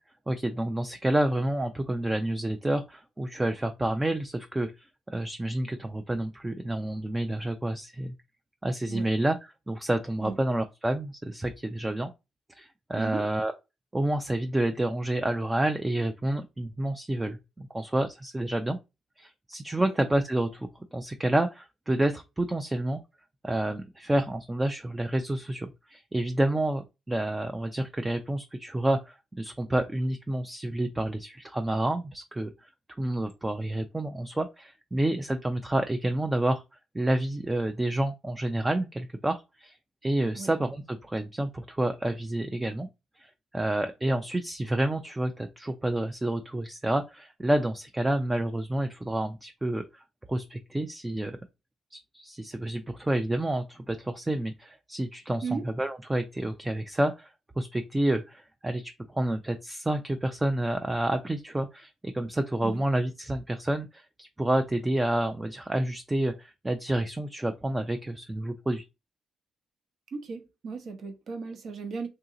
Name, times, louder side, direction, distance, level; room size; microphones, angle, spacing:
voice 1, 0.3-8.1 8.6-9.4 9.7-12.1 12.5-13.5 13.9-18.8 19.2-23.0 23.4-32.7 33.0-36.6 36.9-39.8 40.0-42.9 43.2-50.0 50.3-51.4 51.9-68.8, right 1 dB, 15° right, 0.4 m, -29 dB
voice 2, 19.8-20.1 40.3-40.5 55.4-55.7 62.6-62.8 70.1-72.1, right 4 dB, 60° right, 1.0 m, -36 dB
2.8 x 2.7 x 3.7 m
cardioid pair, 90°, 0 cm